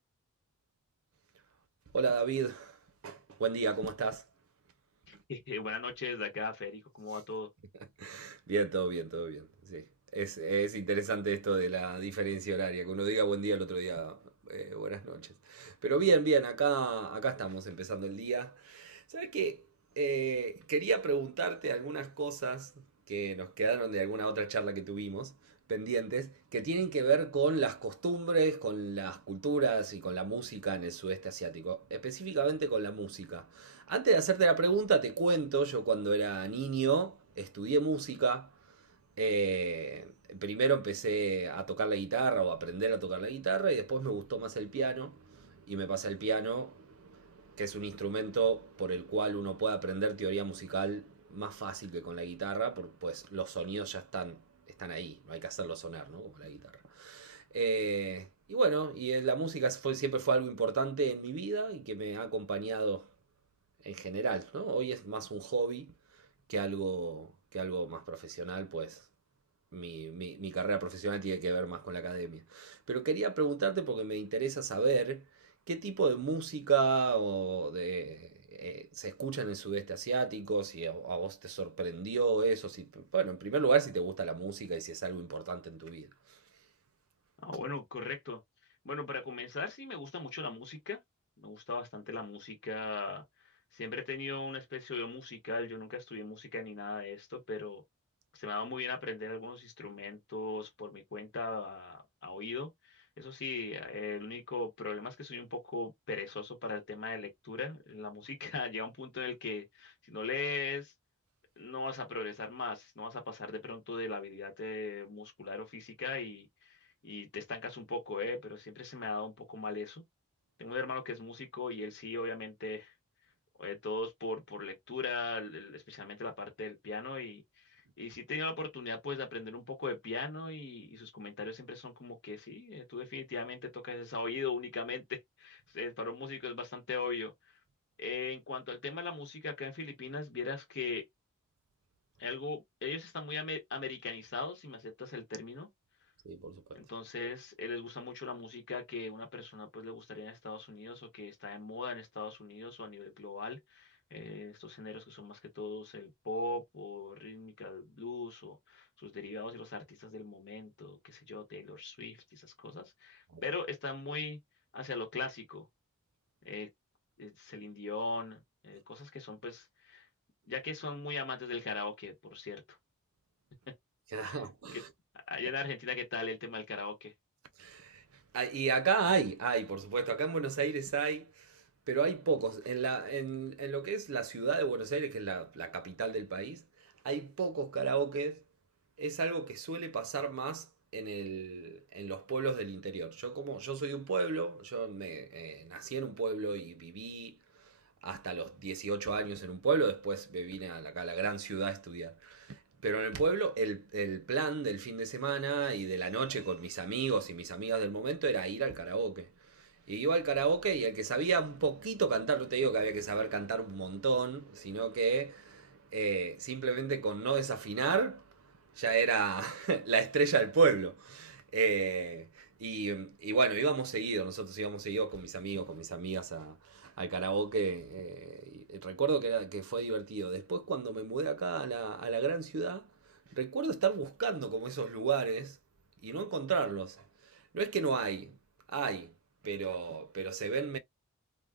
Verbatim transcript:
Hola David, buen día, ¿cómo estás? Eh, buenas noches, de acá, Federico, ¿cómo va todo? Bien, todo bien, todo bien. Sí. Es, es interesante esto de la diferencia horaria, que uno diga buen día, el otro día eh, buenas noches. Pero bien, bien, acá, acá estamos empezando el día. ¿Sabes qué? Eh, quería preguntarte algunas cosas que nos quedaron de alguna otra charla que tuvimos pendientes, que tienen que ver con las costumbres, con las culturas y con la música en el sudeste asiático, específicamente con la música. Antes de hacerte la pregunta, te cuento, yo cuando era niño estudié música. Eh, primero empecé a tocar la guitarra o a aprender a tocar la guitarra y después me gustó más el piano y me pasé al piano, que es un instrumento por el cual uno puede aprender teoría musical más fácil que con la guitarra, porque pues los sonidos ya están, están ahí, no hay que hacerlos sonar, ¿no? Como la guitarra. Eh, y bueno, y la música fue, siempre fue algo importante en mi vida y que me ha acompañado en general, ¿no? Hoy es más un hobby que algo, que algo más profesional, pues mi, mi, mi carrera profesional tiene que ver más con la academia. Pero quería preguntarte porque me interesa saber qué tipo de música o de, eh, se escucha en el sudeste asiático, si a, a vos te sorprendió eso, si, bueno, en primer lugar si te gusta la música y si es algo importante en tu vida. Ah, bueno, correcto. Bueno, para comenzar, sí me gusta mucho la música. Me gusta bastante la música. Siempre he tenido una especie de musical. Yo nunca estudié música ni nada de esto, pero se me ha dado muy bien aprender algunos instrumentos por mi cuenta a, a oído. Eso sí, eh, el único problema es que soy un poco perezoso para el tema de lectura. La música llega a un punto en el que si no lees no vas a progresar más, no vas a pasar de pronto de la habilidad eh, muscular o física y, y te estancas un poco, ¿eh? Pero siempre se me ha dado un poco mal eso. Tengo un hermano que es músico y él sí, obviamente, eh, todos por, por lectura, el- especialmente la parte del piano y, y sí he tenido la oportunidad pues de aprender un poco de piano y, y sus comentarios siempre son como que sí, eh, tú definitivamente tocas ese oído únicamente. Eh, Para un músico es bastante obvio. Eh, en cuanto al tema de la música acá en Filipinas, vieras que algo, ellos están muy ame- americanizados, si me aceptas el término. Sí, por supuesto. Entonces, eh, les gusta mucho la música que una persona pues le gustaría en Estados Unidos o que está de moda en Estados Unidos o a nivel global. Eh, estos géneros que son más que todos el pop o rhythmical blues o sus derivados y los artistas del momento, qué sé yo, Taylor Swift y esas cosas. Pero están muy hacia lo clásico. Eh, eh, Celine Dion, eh, cosas que son pues, ya que son muy amantes del karaoke, por cierto. Que, allá en Argentina, ¿qué tal el tema del karaoke? Ah, y acá hay, hay, por supuesto, acá en Buenos Aires hay, pero hay pocos. En la, en, en lo que es la ciudad de Buenos Aires, que es la, la capital del país, hay pocos karaokes. Es algo que suele pasar más en el, en los pueblos del interior. Yo como yo soy de un pueblo, yo me, eh, nací en un pueblo y viví hasta los dieciocho años en un pueblo, después me vine a la, acá a la gran ciudad a estudiar. Pero en el pueblo el, el plan del fin de semana y de la noche con mis amigos y mis amigas del momento era ir al karaoke. Y iba al karaoke y el que sabía un poquito cantar, no te digo que había que saber cantar un montón, sino que eh, simplemente con no desafinar ya era la estrella del pueblo. Eh, y, y bueno, íbamos seguido, nosotros íbamos seguidos con mis amigos, con mis amigas a, al karaoke. Eh, y recuerdo que, era, que fue divertido. Después cuando me mudé acá a la, a la gran ciudad, recuerdo estar buscando como esos lugares y no encontrarlos. No es que no hay, hay, pero, pero se ven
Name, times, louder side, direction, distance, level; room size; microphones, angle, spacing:
voice 1, 1.9-2.8 3.0-4.2 8.0-19.6 20.0-25.3 25.7-38.5 39.2-54.4 54.8-63.1 63.8-65.9 66.5-69.0 69.7-75.2 75.7-86.1 146.2-146.8 163.3-163.4 174.1-174.9 177.6-178.0 178.3-181.5 181.9-186.6 187.0-188.4 189.0-190.7 190.9-197.4 198.0-209.3 209.9-218.3 218.7-232.9 233.3-235.6 236.0-237.0 237.5-238.4 238.7-239.1 239.4-240.8, right 5 dB, 85° right, 0.5 m, -32 dB
voice 2, 5.1-7.5 87.4-88.4 88.8-91.0 91.4-93.2 93.7-97.8 98.3-110.9 111.6-116.8 117.0-120.0 120.6-122.9 123.6-127.4 128.0-137.3 138.0-141.0 142.2-145.7 146.7-164.4 164.7-165.6 166.4-166.7 167.2-170.0 170.5-172.6 174.2-174.5 174.7-174.8 175.3-177.1, left 3 dB, 55° left, 0.9 m, -39 dB
3.4 x 2.1 x 2.3 m
head